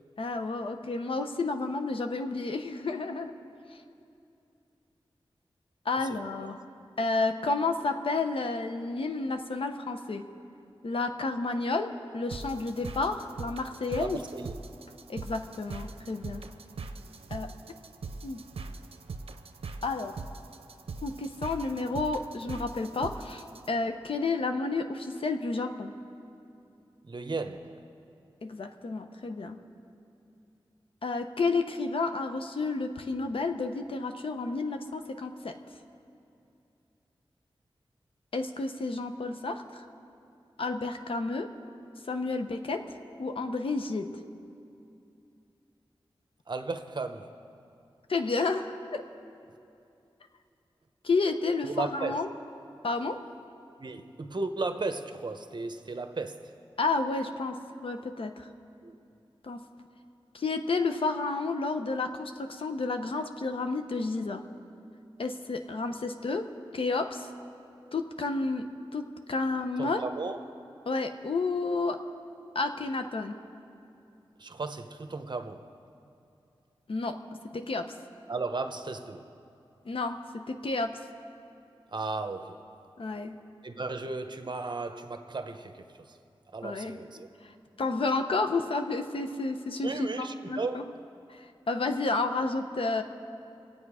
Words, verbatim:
Ah, wow, ok. Moi aussi, normalement, mais j'avais oublié. Alors, euh, comment s'appelle euh, l'hymne national français? La Carmagnole, le chant du départ, la La Marseillaise. Marseillaise. Exactement, très bien. Euh, alors, question numéro, je ne me rappelle pas. Euh, quelle est la monnaie officielle du Japon? Le yen. Exactement, très bien. Euh, quel écrivain a reçu le prix Nobel de littérature en mille neuf cent cinquante-sept? Est-ce que c'est Jean-Paul Sartre, Albert Camus, Samuel Beckett ou André Gide? Albert Camus. Très bien. Qui était le Pour la pharaon? peste. Pardon? Oui. Pour la peste, je crois. C'était, c'était la peste. Ah ouais, je pense. Ouais, peut-être. Je pense. Qui était le pharaon lors de la construction de la grande pyramide de Giza? Est-ce Ramsès deux, Khéops, Toutankhamon, Ton Toutankhamon, ouais, ou Akhenaton? je crois que c'est tout ton camo. Non, c'était Khéops. Alors, Ramsès deux. Non, c'était Khéops. Ah, ok. Ouais, Eh ben, je, tu m'as, tu m'as clarifié quelque chose. Alors, ouais. c'est, c'est... T'en veux encore ou ça fait, c'est c'est- c'est Oui, oui, je suffisant suis là. maintenant? Euh, Vas-y, on rajoute. euh,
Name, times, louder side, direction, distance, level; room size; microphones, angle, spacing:
voice 1, 0.2-3.3 5.8-6.6 7.0-10.2 10.8-14.2 15.1-16.4 17.3-17.5 18.2-18.4 19.8-20.1 21.0-25.9 28.4-29.6 31.0-35.5 38.3-39.8 40.6-41.5 42.1-44.1 48.1-48.8 51.0-52.3 52.8-53.2 56.8-58.5 59.4-59.6 60.3-64.4 65.2-67.3 67.9-70.0 70.9-72.0 72.5-73.4 76.9-77.2 77.4-77.9 79.8-81.0 83.0-83.4 86.6-87.0 87.8-90.1 90.5-90.8 91.3-93.0, left 3 dB, 70° left, 0.9 m, -31 dB
sound 1, 12.3-23.7, right 4 dB, 90° right, 0.6 m, -42 dB
voice 2, 14.0-14.6 27.0-27.8 46.5-47.3 51.6-52.2 53.8-56.5 58.8-58.9 69.8-70.4 74.4-75.7 78.3-79.2 81.9-82.6 83.6-86.2 86.5-87.3 89.8-90.9, right 3 dB, 50° right, 0.9 m, -35 dB
26.0 x 8.9 x 4.9 m
cardioid pair, 50°, 10 cm